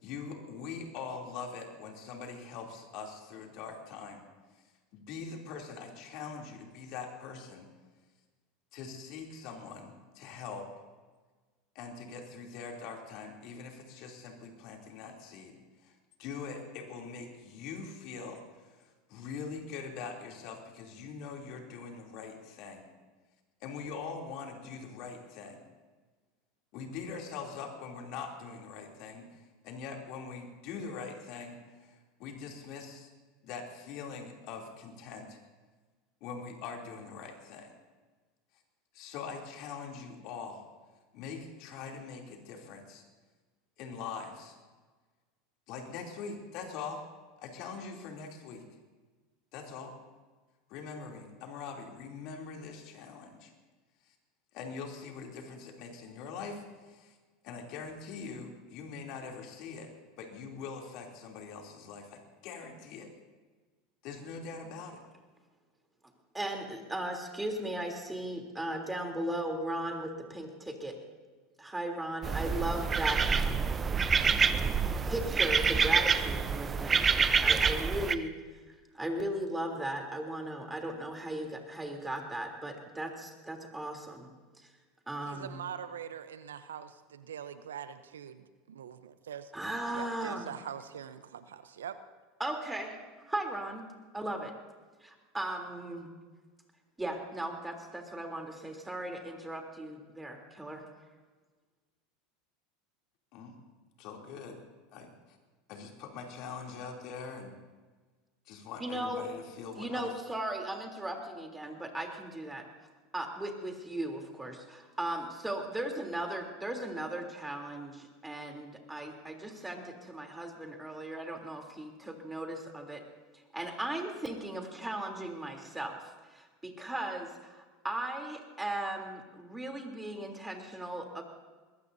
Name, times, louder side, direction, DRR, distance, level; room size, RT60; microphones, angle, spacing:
voice 1, 0.0-4.2 4.9-7.7 8.7-10.7 11.7-15.5 15.8-15.9 16.2-18.4 19.1-22.8 23.6-25.6 26.7-29.3 29.6-31.6 31.9-33.1 33.4-35.4 36.2-37.7 38.9-40.6 41.1-43.0 43.8-44.5 45.7-47.0 47.4-48.6 49.5-49.9 50.7-53.5 54.5-57.1 57.4-59.9 60.2-63.1 64.0-65.0 103.3-103.6 104.0-104.6 104.9-105.1 105.7-107.5 108.5-110.1, left 5 dB, 55° left, 1 dB, 3.1 m, -43 dB
voice 2, 66.3-71.0 71.6-73.7 74.8-77.0 77.4-78.3 78.7-84.3 84.6-84.7 85.1-85.6 89.5-90.5 92.4-93.0 93.2-93.8 94.1-94.5 95.0-96.1 97.0-100.8 108.8-109.2 109.8-112.6 113.1-123.0 123.5-131.2, right 1 dB, 10° right, 2 dB, 3.4 m, -37 dB
sound 1, 72.2-78.1, right 5 dB, 25° right, 0.8 m, -27 dB
voice 3, 85.2-89.5 89.9-92.0, right 8 dB, 80° right, 12 dB, 0.8 m, -43 dB
22.5 x 20.5 x 2.8 m, 1.4 s
hypercardioid pair, 85°, 0 cm